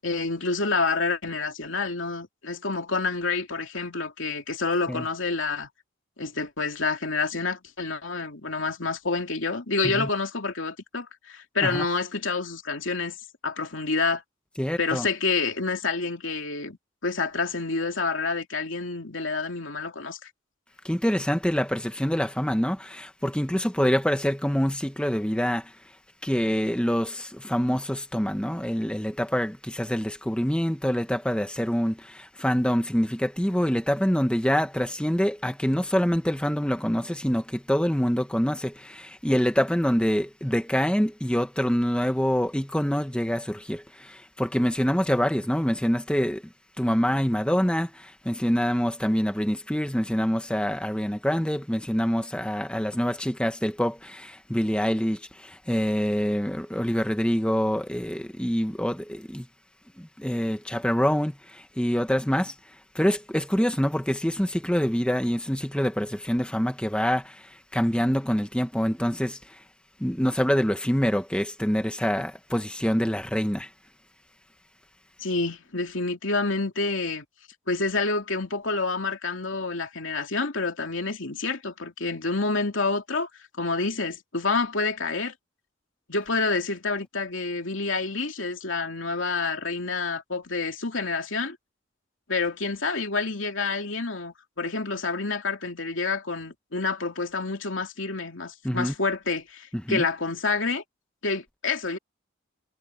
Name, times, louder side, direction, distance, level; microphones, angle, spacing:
voice 1, 0.0-5.7 6.2-13.2 13.4-14.2 14.8-16.8 17.0-20.3 75.2-77.2 77.7-83.3 83.6-85.3 86.1-91.6 92.3-100.8 101.2-102.0, left 3 dB, 75° left, 2.8 m, -28 dB
voice 2, 14.6-15.1 20.8-25.7 26.2-46.4 46.8-59.4 60.0-62.5 62.9-67.4 67.7-69.4 70.0-73.7 98.6-98.9 99.9-100.0, equal, 5° left, 1.2 m, -25 dB
head